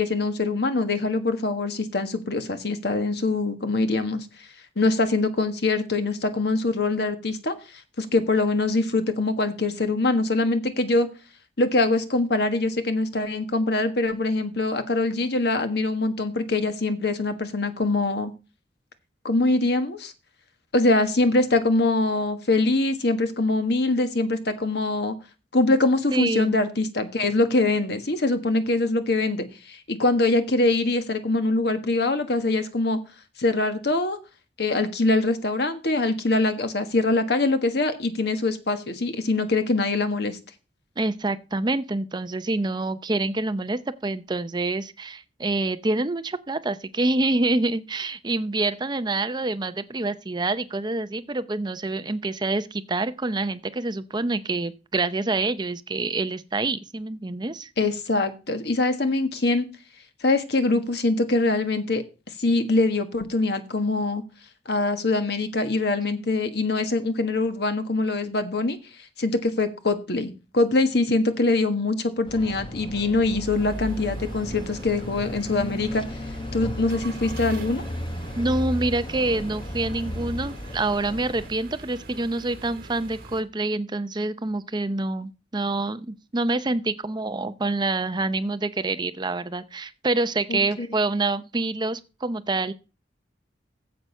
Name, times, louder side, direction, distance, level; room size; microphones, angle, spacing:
voice 1, 0.0-4.3 4.8-7.5 8.0-11.1 11.6-18.3 19.2-20.1 20.7-25.1 25.5-33.0 33.4-34.2 34.6-40.4 57.8-59.7 60.2-62.0 62.4-64.2 64.6-68.8 69.2-76.0 76.5-77.8 90.5-90.9, left 2 dB, 65° left, 1.5 m, -23 dB
voice 2, 26.1-26.6 41.0-57.7 78.4-92.7, right 2 dB, 25° right, 0.6 m, -26 dB
sound 1, 72.2-81.5, left 1 dB, 30° left, 1.1 m, -34 dB
sound 2, 73.4-83.4, right 2 dB, 55° right, 2.9 m, -44 dB
9.4 x 7.8 x 5.5 m
head